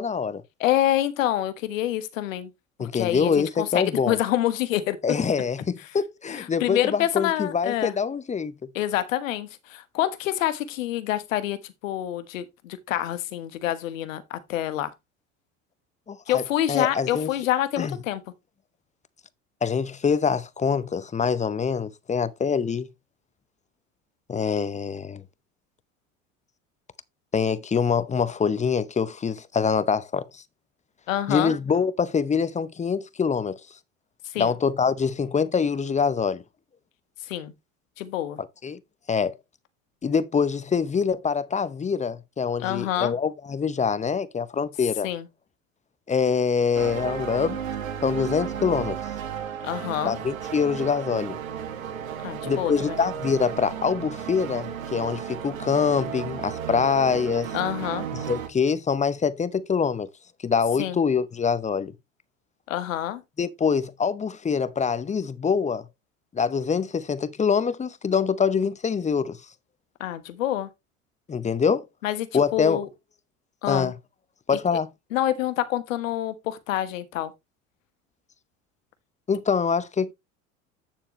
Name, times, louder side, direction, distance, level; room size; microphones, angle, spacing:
voice 1, 0.0-0.4 2.8-4.2 5.0-8.5 16.1-17.3 17.8-18.0 19.6-22.9 24.3-25.2 27.3-30.4 31.3-33.6 34.4-36.4 38.4-38.8 39.1-39.3 40.0-45.1 46.1-47.6 48.0-49.0 50.0-51.4 52.4-57.5 58.1-60.1 60.4-61.9 63.4-65.9 66.3-69.4 71.3-71.9 72.3-72.8 73.7-73.9 74.5-74.9 79.3-80.1, left 6 dB, 20° left, 0.7 m, -25 dB
voice 2, 0.6-2.5 2.8-5.0 6.3-7.9 8.7-14.9 16.3-18.2 31.1-31.5 34.2-34.5 37.2-37.5 38.0-38.4 42.6-43.1 45.0-45.3 49.6-50.2 52.2-53.0 57.5-58.1 60.8-61.0 62.7-63.2 70.0-70.7 72.0-72.9 73.6-73.9 75.1-77.3, left 12 dB, 75° left, 1.4 m, -27 dB
sound 1, 46.7-58.5, right 8 dB, 85° right, 1.6 m, -34 dB
8.7 x 7.0 x 3.1 m
hypercardioid pair, 80°, 40 cm